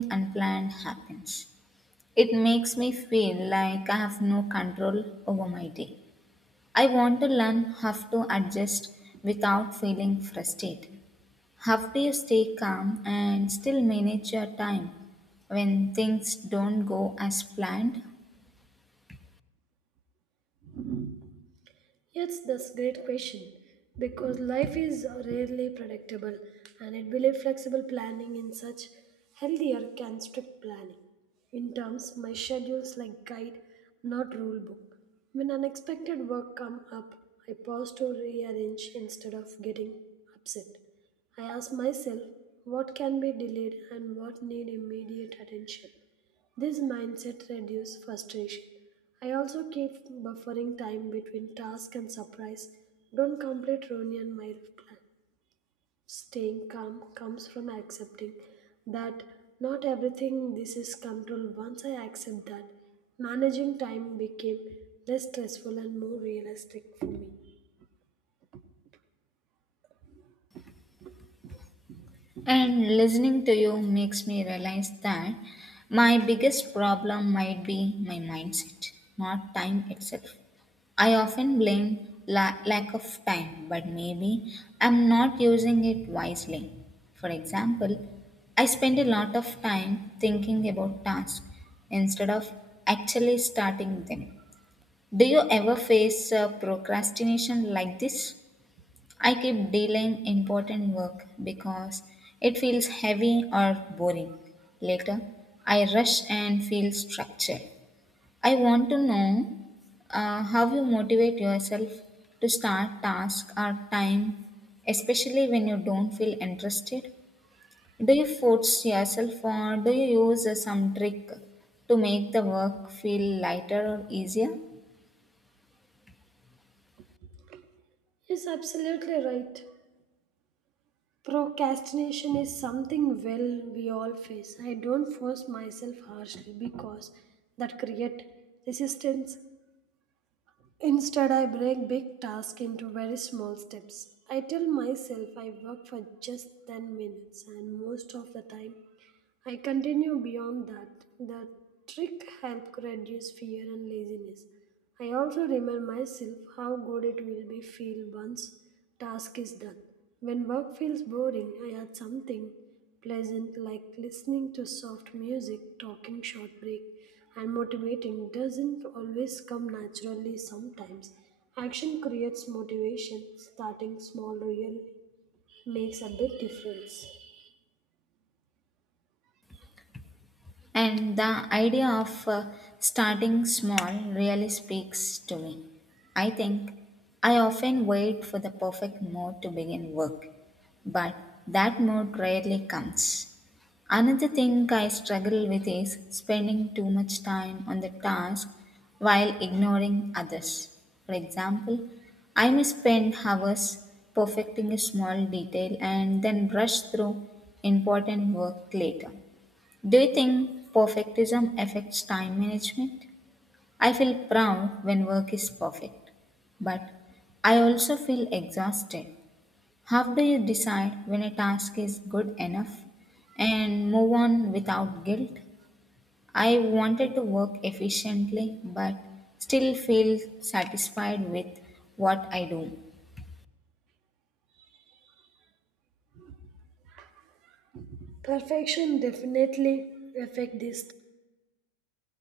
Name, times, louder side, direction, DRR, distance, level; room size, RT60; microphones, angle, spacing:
voice 1, 0.0-1.4 2.2-5.9 6.7-8.8 9.2-10.8 11.6-14.9 15.5-18.0 72.5-78.9 79.2-80.2 81.0-82.0 82.3-86.7 87.2-88.0 88.6-91.4 91.9-92.5 92.9-94.3 95.1-98.3 99.2-101.1 101.4-102.0 102.4-104.3 104.8-105.2 105.6-107.6 108.4-109.5 110.1-112.0 112.4-114.3 114.9-117.0 118.0-121.4 121.9-124.6 180.7-182.5 182.8-185.6 186.2-186.7 187.2-190.1 190.8-191.1 191.5-193.2 193.9-198.5 199.0-200.7 201.1-201.8 202.4-203.8 204.2-207.2 207.6-209.2 209.8-212.9 213.8-215.9 216.6-216.9 217.4-219.1 219.9-222.7 223.4-225.3 226.3-229.0 229.5-231.4 232.0-232.7, equal, 5° left, 9 dB, 0.7 m, -26 dB
voice 2, 20.6-21.3 22.1-23.5 24.0-26.5 26.8-28.9 29.4-30.9 31.5-33.6 34.0-34.8 35.3-37.1 37.5-40.0 40.5-40.7 41.4-42.3 42.7-45.9 46.6-48.6 49.2-52.7 53.1-54.6 54.9-55.0 56.1-58.5 58.9-59.2 59.6-62.7 63.2-64.8 65.1-67.3 68.5-68.6 70.5-70.6 71.0-71.1 71.4-71.5 71.9-72.0 72.4-72.5 127.5-127.6 128.3-129.7 131.2-137.1 137.6-138.2 138.7-139.4 140.8-147.2 147.5-148.7 149.0-149.1 149.4-150.9 151.2-151.5 151.9-154.3 155.0-158.5 159.0-159.8 160.2-162.5 163.0-166.9 167.3-171.1 171.6-174.9 175.5-177.5 223.3-223.4 236.2-236.3 236.9-237.1 237.7-239.9 240.1-240.9, right 9 dB, 35° right, 11 dB, 0.9 m, -33 dB
18.5 x 17.5 x 2.6 m, 1.2 s
figure-of-eight pair, 90°, 0 cm